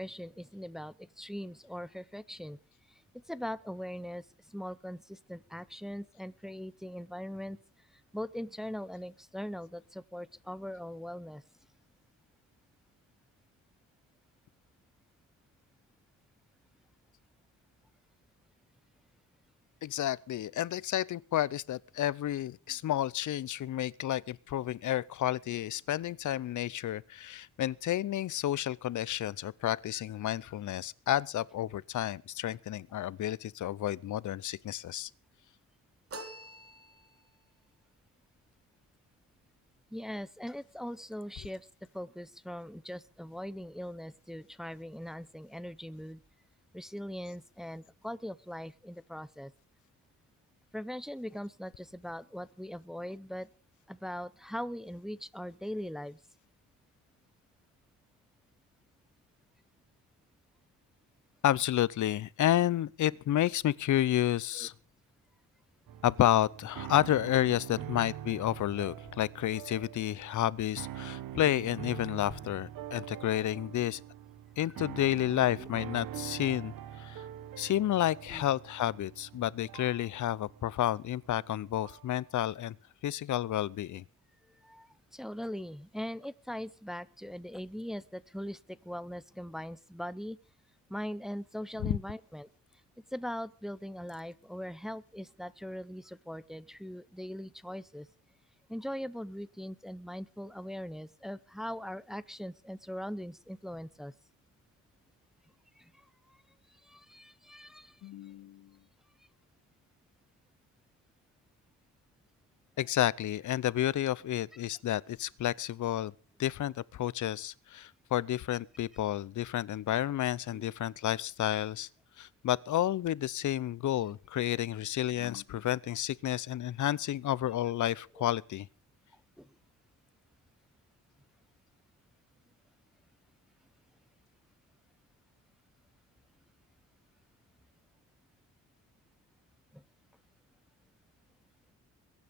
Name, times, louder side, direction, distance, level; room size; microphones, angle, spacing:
voice 1, 0.0-2.6 3.1-4.2 4.5-7.6 8.1-11.4 39.9-41.7 41.9-46.2 46.7-49.5 50.7-53.5 53.9-56.2 64.5-64.7 67.7-67.8 75.6-75.8 78.3-78.4 84.6-90.4 90.9-92.5 93.1-98.1 98.7-104.1 105.8-106.4 106.8-108.0 120.5-120.6 129.4-129.5 139.7-139.8, equal, ahead, 0.7 m, -41 dB
voice 2, 19.8-35.1 61.4-64.7 66.0-74.0 74.6-77.2 77.6-82.8 83.0-84.0 91.8-92.0 108.0-108.7 112.8-116.1 116.4-121.9 122.2-128.7, left 12 dB, 65° left, 0.7 m, -31 dB
sound 1, 36.1-37.4, right 1 dB, 45° right, 3.7 m, -46 dB
sound 2, 65.9-82.1, right 12 dB, 90° right, 1.3 m, -44 dB
22.0 x 9.7 x 5.2 m
cardioid pair, 120°, 33 cm